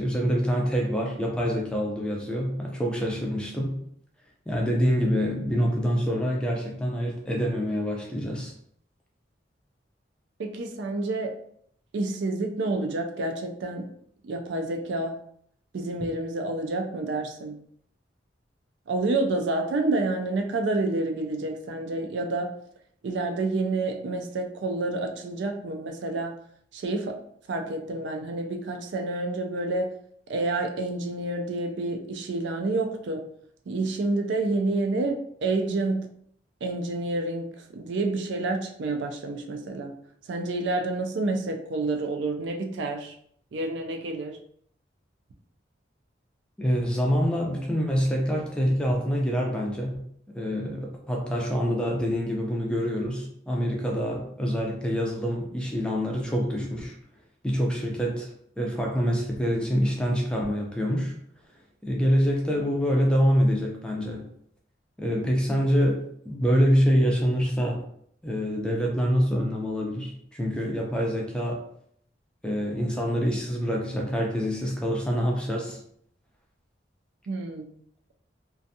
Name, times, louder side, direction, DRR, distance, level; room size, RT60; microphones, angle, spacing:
voice 1, 0.0-3.8 4.5-8.5 46.6-50.1 50.3-56.9 57.4-58.3 58.6-61.1 61.8-64.2 65.0-67.8 68.2-71.6 72.4-75.8, equal, 5° left, -1 dB, 0.4 m, -26 dB
voice 2, 10.4-11.4 11.9-13.9 14.2-15.2 15.7-17.6 18.9-22.5 23.0-26.3 26.7-27.2 27.5-29.9 30.3-33.3 33.7-36.1 36.6-39.9 40.3-43.1 43.5-44.4 77.3-77.7, right 2 dB, 75° right, 3 dB, 0.4 m, -29 dB
2.5 x 2.2 x 2.6 m, 0.66 s
head